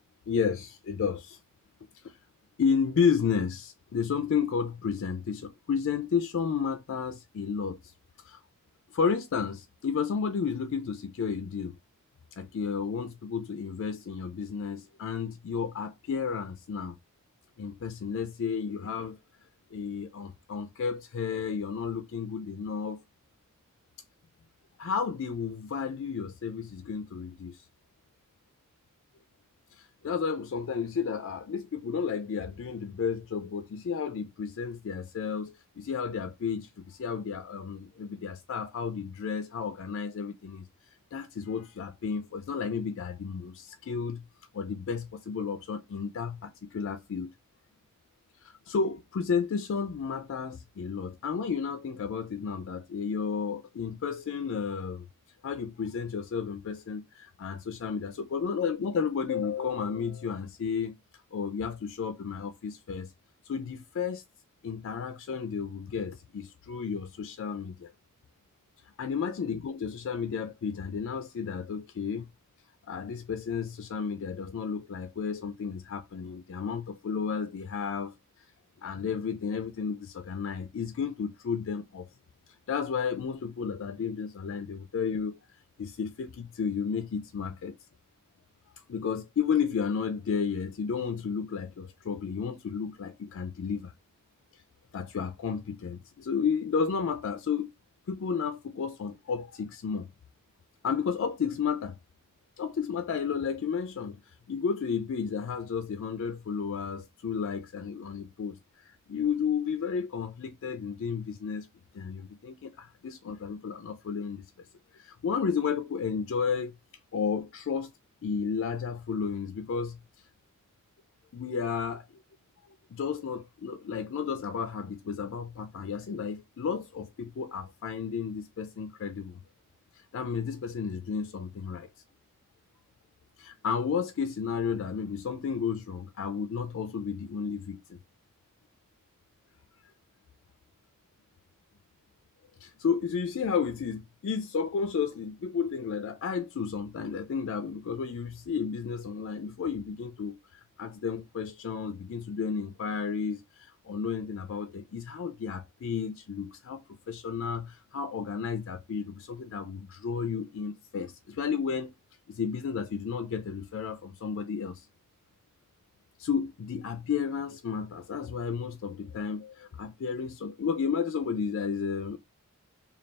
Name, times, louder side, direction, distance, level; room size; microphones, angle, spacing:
voice 1, 0.3-1.4 2.0-2.2 2.6-7.9 8.2-8.4 8.9-11.7 12.4-17.0 17.6-19.2 19.7-23.0 24.8-27.7 29.7-40.7 41.1-44.2 44.5-47.3 48.4-55.1 55.4-61.0 61.3-63.1 63.4-64.2 64.6-67.9 69.0-72.3 72.9-78.5 78.8-82.1 82.7-85.4 85.8-87.8 88.9-93.9 94.9-97.7 98.1-100.1 100.8-102.0 102.6-111.7 111.9-114.5 114.9-116.8 117.1-117.9 118.2-120.0 121.3-122.1 122.9-129.4 129.9-131.9 133.4-138.0 142.6-161.9 162.3-164.9 166.2-172.2, left 6 dB, 60° left, 0.3 m, -32 dB
3.2 x 2.3 x 4.0 m
head